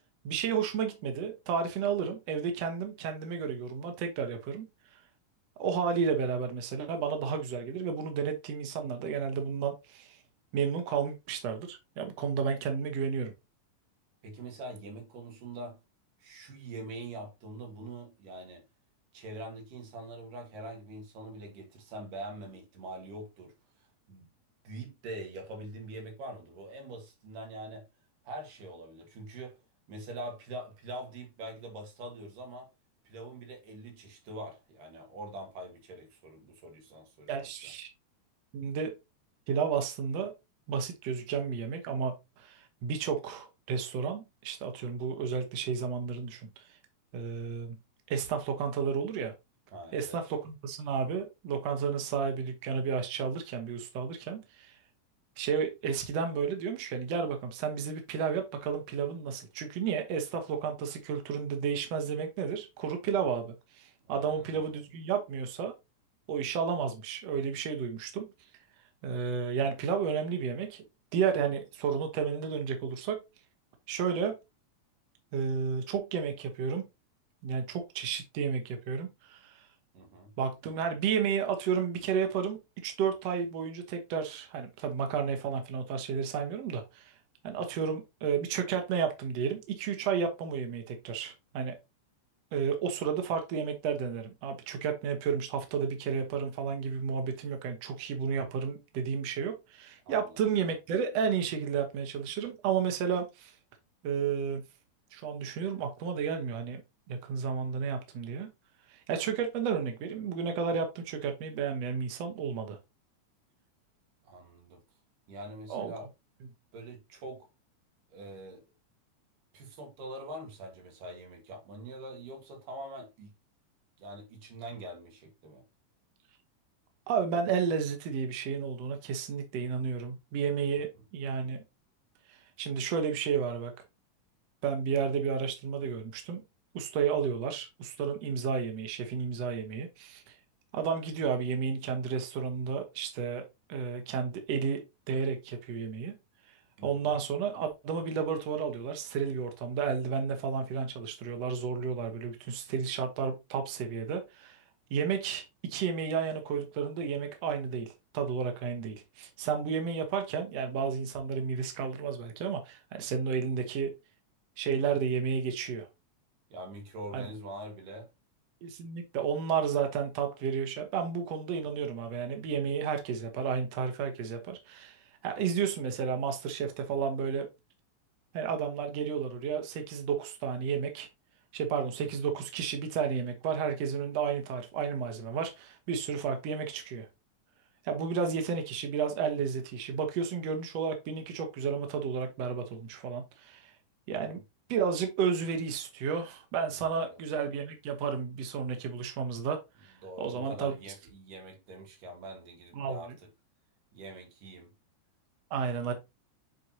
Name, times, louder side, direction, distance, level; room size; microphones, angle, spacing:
voice 1, 0.2-4.7 5.6-10.2 10.5-13.3 37.3-37.9 38.5-38.9 39.5-40.3 40.7-46.5 47.1-47.8 48.1-49.3 49.9-54.7 55.4-65.7 66.3-68.3 69.0-70.8 71.1-73.2 73.9-74.4 75.3-76.9 77.4-79.6 80.4-87.1 87.4-91.8 92.5-103.5 104.0-104.6 105.1-106.8 107.1-108.5 108.9-112.8 115.7-115.9 127.1-131.6 132.3-133.7 134.6-136.4 136.7-140.3 140.7-143.4 143.7-146.1 146.8-154.6 154.9-163.9 164.6-165.9 167.1-167.3 168.6-177.5 178.3-181.1 181.5-187.1 187.8-193.7 194.1-194.4 194.7-200.7 202.7-203.2 205.5-205.9, right 6 dB, 60° right, 2.0 m, -32 dB
voice 2, 14.2-15.8 16.2-18.6 19.1-23.5 24.1-24.3 24.6-27.9 28.2-29.6 29.9-32.7 33.0-37.7 49.7-50.2 64.1-64.7 79.9-80.3 100.0-100.5 114.2-114.8 115.3-116.1 116.7-117.5 118.1-118.6 119.5-123.3 124.0-125.6 130.8-130.9 146.8-147.1 166.5-168.1 194.1-194.4 196.8-197.2 200.0-203.1 203.9-204.7, right 1 dB, 80° right, 3.3 m, -44 dB
8.0 x 4.3 x 2.8 m
omnidirectional pair, 3.7 m